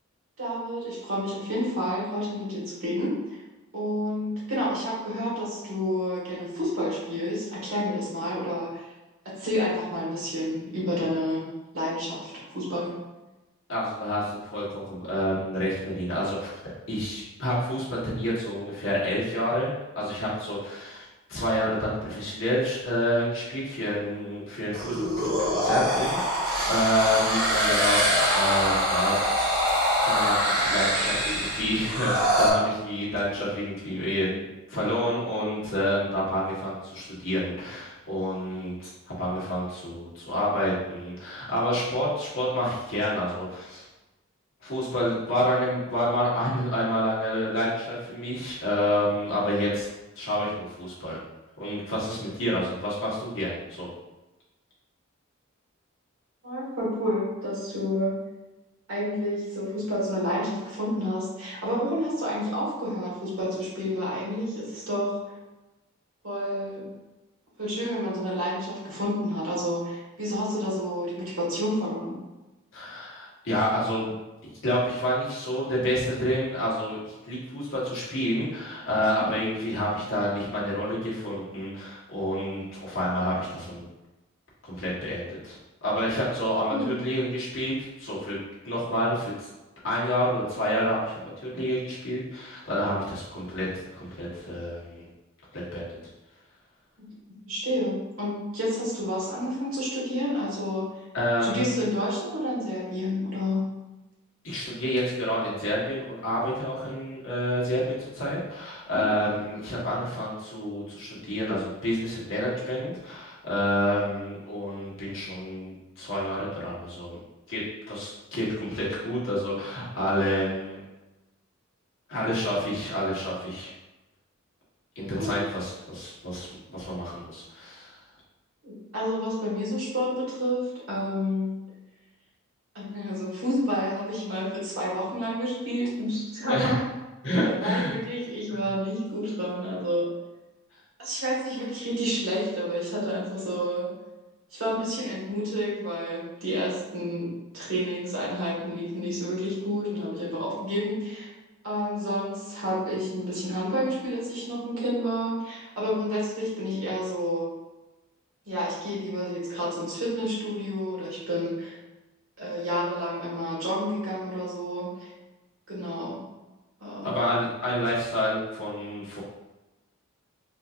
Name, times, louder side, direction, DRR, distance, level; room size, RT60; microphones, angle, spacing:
voice 1, 0.4-3.4 3.7-8.9 9.2-11.4 11.7-12.9 56.4-58.2 58.9-65.2 66.2-66.9 67.6-72.2 79.0-79.2 86.7-86.9 97.0-97.1 97.5-100.9 101.4-103.6 108.9-109.0 125.1-125.3 128.6-131.5 132.7-136.8 137.4-140.1 141.0-143.9 144.5-151.3 151.6-157.5 158.5-161.8 162.4-165.1 165.7-166.2 166.8-167.1, equal, 90° right, -6 dB, 1.5 m, -29 dB
voice 2, 13.7-29.4 30.1-43.9 44.6-49.9 50.1-51.2 51.6-53.9 72.7-74.1 74.6-83.8 84.6-88.4 88.6-89.5 89.8-95.1 95.5-96.0 101.1-101.8 104.4-117.2 117.5-120.8 122.1-123.7 124.9-126.5 126.7-128.0 136.5-136.8 137.2-137.9 138.5-138.6 167.0-169.2, equal, 65° left, -7 dB, 1.3 m, -29 dB
sound 1, 24.7-32.5, equal, 45° right, 1.4 m, -24 dB
4.2 x 2.8 x 2.5 m, 1.1 s
head